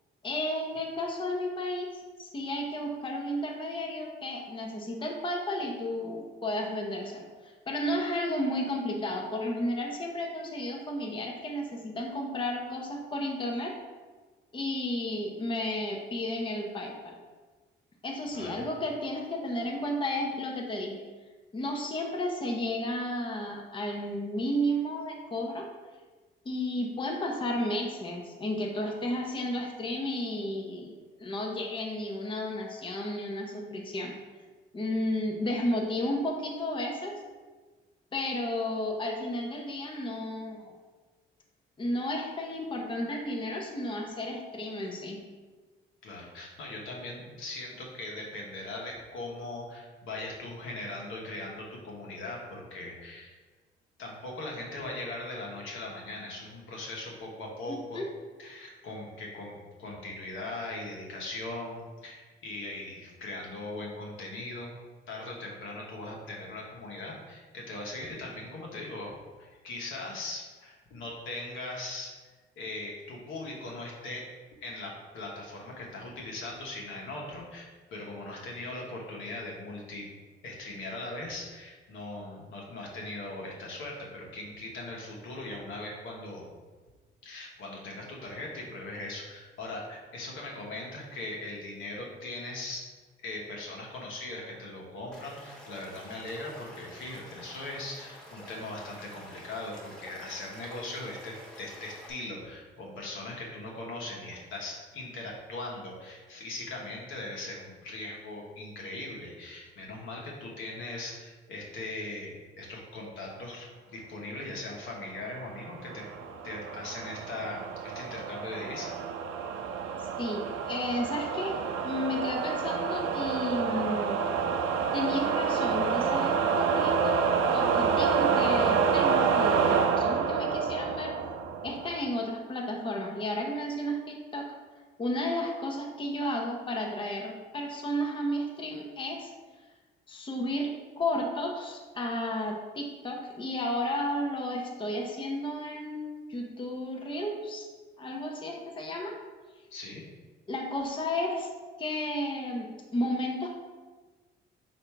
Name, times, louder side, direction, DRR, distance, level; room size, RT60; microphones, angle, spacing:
voice 1, 0.2-1.9 2.2-13.8 14.5-17.2 18.0-21.0 21.5-25.7 26.4-34.1 34.7-37.2 38.1-40.7 41.8-45.2 57.7-58.1 120.2-124.2 124.9-131.1 131.6-134.5 135.0-139.3 140.1-147.7 148.0-149.1 150.5-151.5 151.8-153.5, left 1 dB, 25° left, 0 dB, 0.7 m, -33 dB
voice 2, 18.3-18.7 46.0-53.3 54.0-58.0 58.4-64.7 65.1-72.1 72.6-74.3 74.6-80.1 80.4-86.4 87.2-92.9 93.2-116.1 116.4-119.0 149.7-150.0, left 2 dB, 85° left, -2 dB, 1.0 m, -40 dB
Stream / Liquid, 95.1-102.1, equal, 5° left, 1.2 m, -49 dB
sound 1, 115.6-132.1, right 6 dB, 85° right, 0.4 m, -28 dB
4.3 x 2.5 x 4.5 m, 1.4 s
cardioid pair, 90°, 20 cm